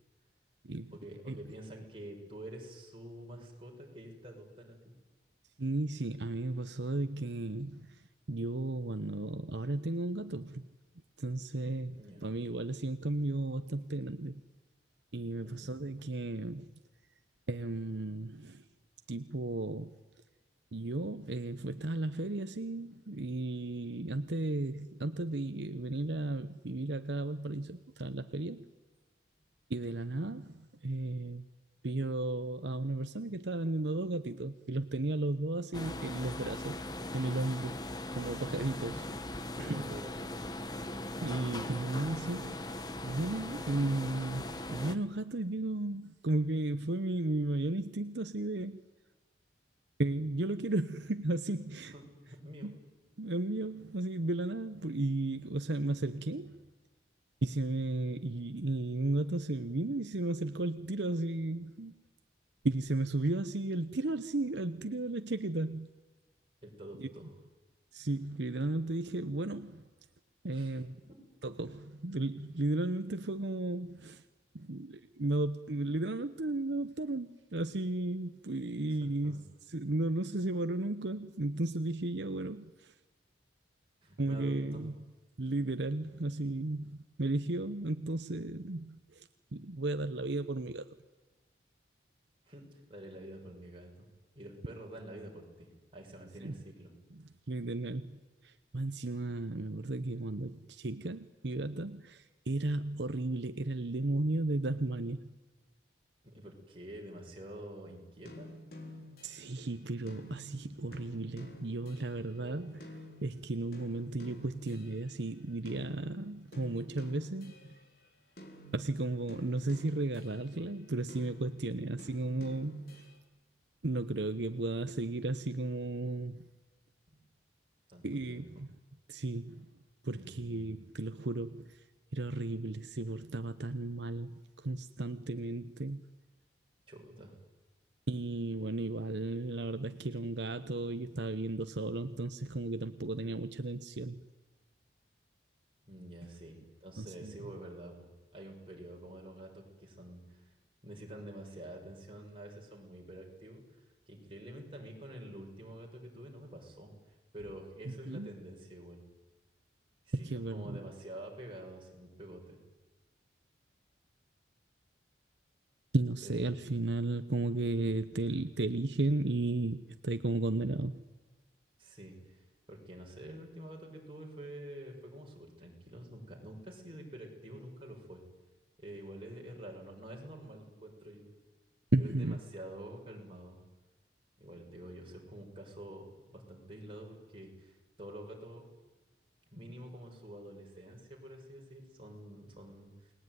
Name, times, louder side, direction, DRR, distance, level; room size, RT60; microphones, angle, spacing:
voice 1, 0.9-4.9 11.9-12.3 15.4-15.7 39.5-40.5 40.7-41.1 51.9-52.7 66.6-67.3 70.5-70.8 71.1-71.2 78.9-79.4 84.0-84.8 92.5-93.9 94.3-95.7 95.9-96.9 106.3-108.5 112.4-112.8 127.1-127.2 127.9-128.4 130.1-130.8 136.9-137.3 145.9-147.9 148.3-150.4 150.8-153.6 154.1-156.9 157.3-159.0 160.1-162.6 166.2-166.5 171.8-178.2 178.8-181.3 182.0-183.6 184.4-188.6 189.5-193.1, right 1 dB, 30° right, 0 dB, 6.3 m, -48 dB
voice 2, 5.6-7.8 8.3-10.7 11.2-14.4 15.1-16.7 17.5-18.6 19.1-19.9 20.7-28.7 29.7-31.4 31.8-36.8 37.1-37.8 38.1-39.1 39.6-39.9 41.2-48.8 50.0-51.9 52.6-52.8 53.2-56.6 57.4-61.9 62.6-65.9 67.0-67.1 67.9-69.8 70.4-71.0 71.4-74.2 74.5-79.4 79.7-82.9 84.2-85.0 85.4-90.9 96.4-96.5 97.1-105.2 109.2-112.8 113.2-117.5 118.7-123.0 123.8-126.4 128.0-128.7 129.1-129.6 130.0-131.8 132.1-136.0 138.1-144.2 147.0-147.4 157.8-158.3 160.1-160.9 165.9-171.0 181.9-182.4, right 2 dB, 80° right, 10 dB, 1.0 m, -34 dB
sound 1, 35.7-45.0, left 1 dB, 20° left, 1.2 m, -40 dB
sound 2, 108.3-115.4 115.7-118.0 118.4-120.7 121.1-123.2, equal, 55° left, 3.8 m, -50 dB
29.0 x 20.5 x 9.5 m, 1.2 s
head